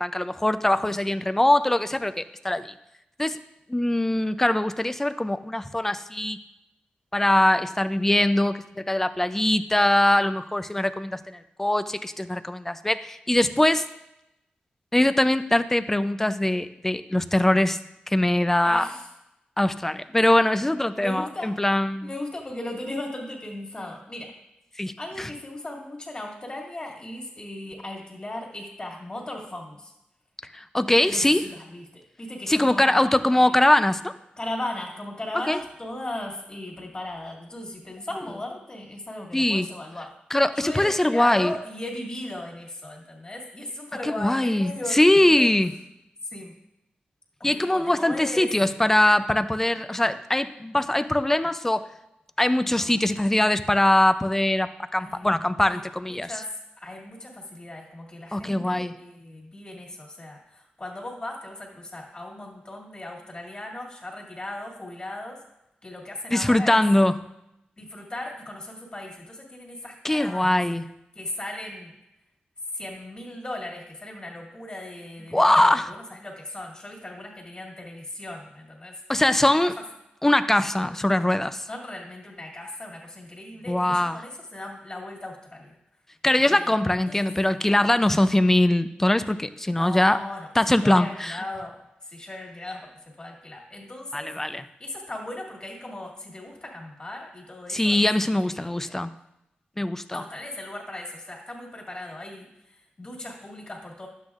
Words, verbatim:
que a lo mejor trabajo desde allí en remoto, lo que sea, pero que estar allí. Entonces, mmm, claro, me gustaría saber como una zona así para estar viviendo, que esté cerca de la playita, a lo mejor si me recomiendas tener coche, qué sitios me recomiendas ver. Y después, necesito también darte preguntas de, de los terrores que me da Australia. Pero bueno, ese es otro tema, gusta, en plan... Me gusta porque lo tenés bastante pensado. Mira, sí. Algo que se usa mucho en Australia es eh, alquilar estas motorhomes. Ok, no sí. Las viste. ¿Viste que sí, como, car auto, como caravanas, ¿no? Caravanas, como caravanas okay. todas eh, preparadas. Entonces, si pensás mudarte, es algo que sí. puedes evaluar. Claro, eso puede ser guay. Y he vivido en eso, ¿entendés? Y es súper guay. ¡Qué guay! Sí. Sí. Y hay como bastantes sitios para, para poder... O sea, ¿hay, ¿hay problemas o hay muchos sitios y facilidades para poder acampar? Bueno, acampar, entre comillas. Muchas, hay muchas facilidades, como que la oh, gente qué guay. vive en eso, o sea... Cuando vos vas, te vas a cruzar a un montón de australianos ya retirados, jubilados, que lo que hacen disfrutando. Es disfrutar y conocer su país. Entonces tienen esas ¡qué guay! Que salen cien mil dólares, que salen una locura de... de ¡wow! No sabes lo que son. Yo he visto algunas que tenían televisión, ¿entendés? O sea, son una casa sobre ruedas. Son realmente una casa, una cosa increíble. ¡Wow! Y con eso se dan la vuelta a Australia. Claro, ellos la compran, entiendo, pero alquilarla no son cien mil dólares porque si no ya... Tacho el plan. Si yo he alquilado porque se puede alquilar. Entonces, vale, vale. Eso está bueno porque ahí como, si te gusta acampar y todo eso... Sí, a mí sí me gusta, me gusta. Me gusta. Australia es el lugar para eso, o sea, está muy preparado. Hay duchas públicas por todo.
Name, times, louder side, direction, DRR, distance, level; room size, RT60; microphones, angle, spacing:
voice 1, 0.0-2.7 3.2-3.4 3.7-6.4 7.1-13.8 14.9-17.8 18.1-18.8 19.6-22.1 24.8-25.3 30.5-31.4 32.5-34.1 35.5-35.6 39.3-39.7 40.3-41.5 44.0-45.7 47.4-51.9 52.4-56.3 58.3-59.0 66.3-67.2 70.0-70.8 75.3-75.9 79.1-79.7 80.2-81.6 83.7-84.2 86.2-90.2 90.6-91.4 94.1-94.6 97.7-99.1 99.8-100.2, left 1 dB, 10° left, 11 dB, 0.4 m, -22 dB
voice 2, 18.6-19.1 21.0-21.5 22.0-24.3 25.0-29.9 31.1-33.6 34.4-40.1 40.5-45.5 46.2-46.5 47.4-48.5 52.6-53.0 55.0-55.3 55.6-55.8 56.1-65.4 65.8-66.8 67.8-70.6 71.1-71.9 72.7-79.0 79.5-79.6 80.8-80.9 81.7-85.8 86.4-86.7 87.1-87.2 89.8-99.0 100.1-104.1, left 1 dB, 30° left, -2 dB, 2.1 m, -37 dB
12.0 x 8.3 x 2.4 m, 0.87 s
wide cardioid pair, 110°, 3 cm